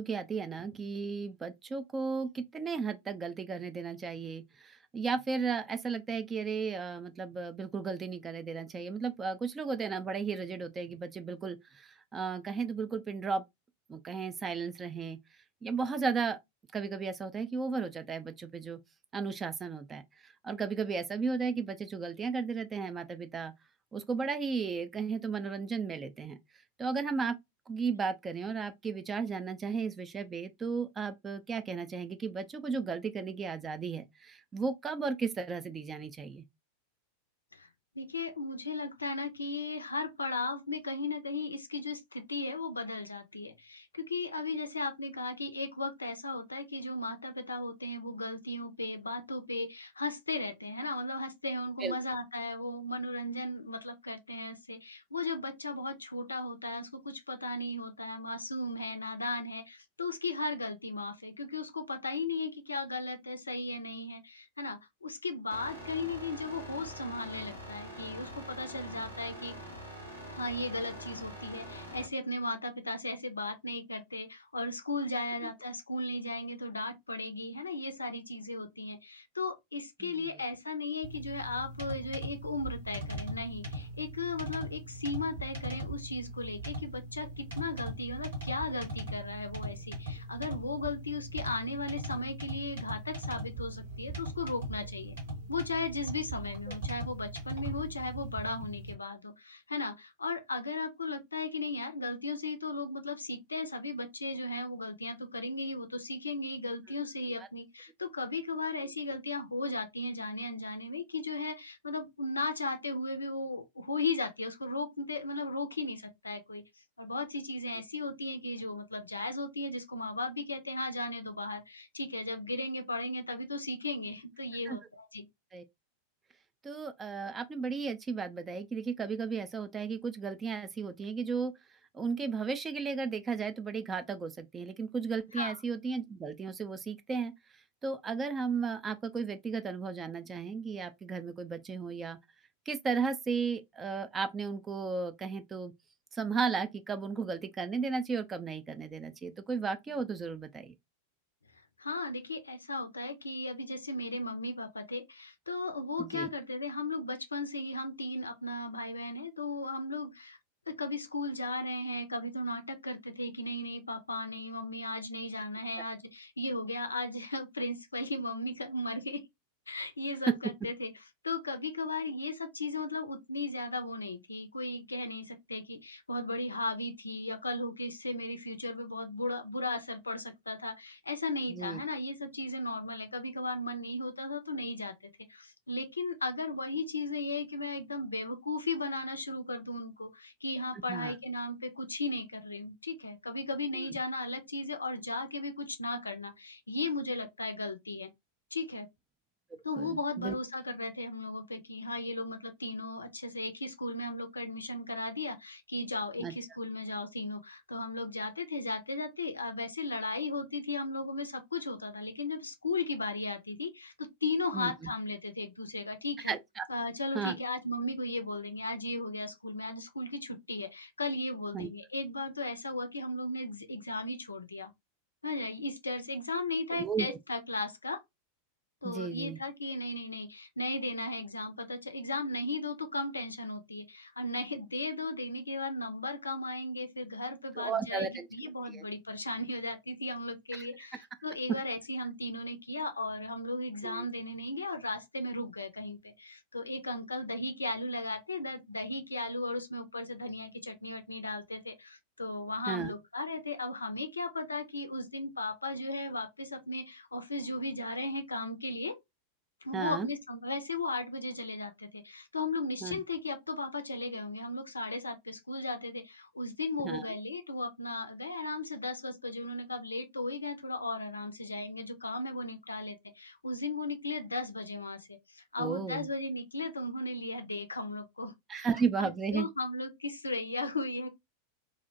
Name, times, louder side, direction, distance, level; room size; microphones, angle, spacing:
voice 1, 0.0-13.4 13.9-15.2 15.6-16.4 16.7-18.8 19.1-23.5 23.9-26.4 26.8-27.4 27.7-36.4 51.8-52.0 80.0-80.4 107.4-107.5 124.7-124.8 125.5-125.6 126.6-131.5 131.9-137.3 137.8-142.2 142.7-145.7 146.1-150.7 156.0-156.3 170.3-170.4 181.5-181.8 190.9-191.1 193.7-194.0 199.8-200.3 206.2-206.3 214.5-214.9 216.2-216.7 217.1-217.4 221.5-221.7 226.7-227.2 228.8-229.4 237.6-238.8 240.5-240.7 243.8-244.1 252.7-252.9 259.7-260.1 262.8-263.0 266.8-267.1 275.6-276.1 278.5-279.5, right 5 dB, 20° right, 0.4 m, -35 dB
voice 2, 38.0-69.6 70.3-95.2 95.5-116.6 117.0-125.3 135.3-135.6 151.8-160.4 160.7-169.2 169.7-170.9 171.2-184.9 185.3-198.1 198.5-198.9 199.6-216.3 216.7-224.7 225.2-228.0 228.8-259.0 259.6-278.7 279.0-281.1, left 2 dB, 80° left, 0.4 m, -36 dB
sound 1, 65.5-72.1, right 1 dB, 85° right, 1.2 m, -45 dB
sound 2, 81.0-98.9, right 1 dB, 65° right, 1.0 m, -40 dB
2.5 x 2.0 x 2.7 m
figure-of-eight pair, 90°, 0 cm